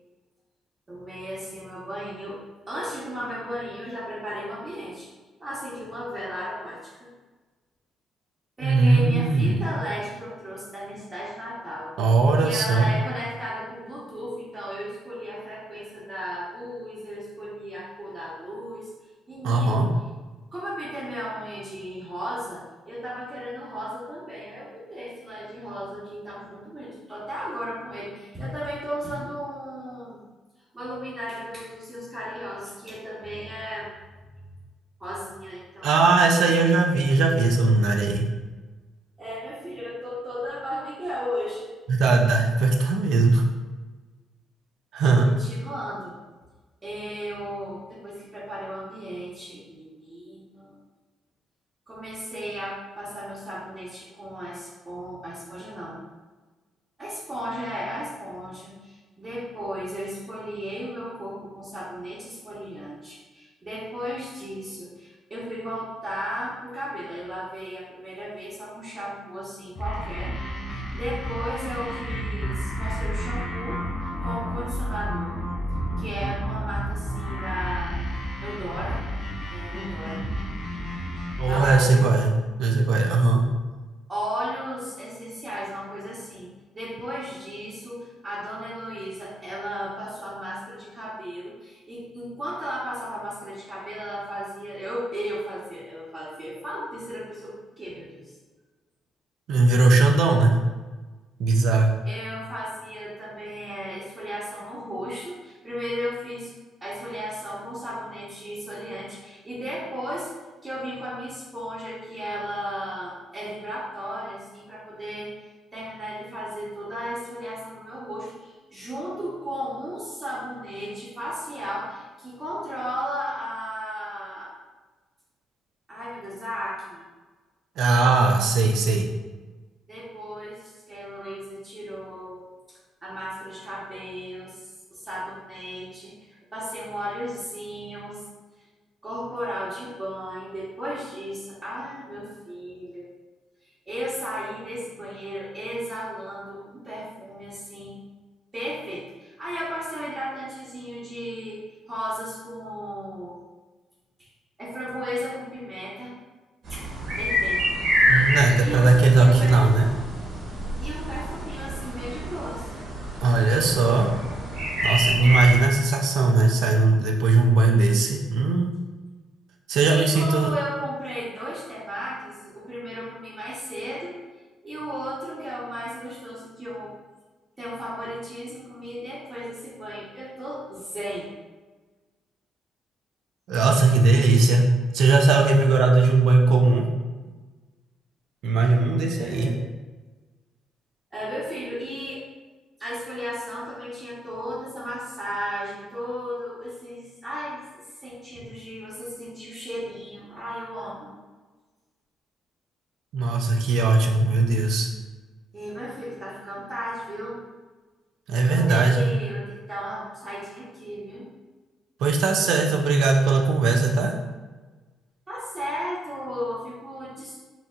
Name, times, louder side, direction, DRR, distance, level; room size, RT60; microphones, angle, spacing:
voice 1, 0.9-2.4 2.7-5.1 5.4-7.1 8.6-11.9 12.4-18.9 19.3-19.8 20.5-30.2 30.7-33.9 35.0-35.9 36.4-36.5 39.2-41.7 45.2-46.1 46.8-50.8 51.9-56.0 57.0-70.3 70.6-75.4 76.0-78.0 78.4-79.0 79.5-80.2 81.5-82.1 84.1-98.3 102.0-106.5 106.8-110.3 110.6-124.5 125.9-127.0 129.9-132.4 133.0-138.2 139.0-143.1 143.6-148.0 148.5-153.4 154.6-156.1 156.7-156.9 157.2-157.8 158.6-159.7 160.8-162.7 169.9-174.1 174.6-176.9 177.6-181.3 189.2-189.6 191.1-192.2 192.8-201.1 205.5-207.5 208.5-211.2 215.3-217.4, equal, 25° right, -9 dB, 1.1 m, -35 dB
voice 2, 8.6-9.7 12.0-12.9 19.4-19.9 35.8-38.3 41.9-43.4 44.9-45.3 81.4-82.3 82.6-83.5 99.5-100.6 101.4-102.0 127.8-129.1 158.1-159.9 163.2-164.1 164.8-168.7 169.7-170.5 183.5-184.7 184.9-186.9 188.4-189.5 203.1-204.9 208.3-209.1 212.0-214.2, right 3 dB, 80° right, 3 dB, 0.5 m, -19 dB
sound 1, 69.8-81.8, equal, 50° left, 0.8 m, -31 dB
sound 2, 156.7-165.6, equal, 65° right, 1.4 m, -27 dB
4.4 x 2.6 x 2.5 m, 1.3 s
cardioid pair, 90°, 0 cm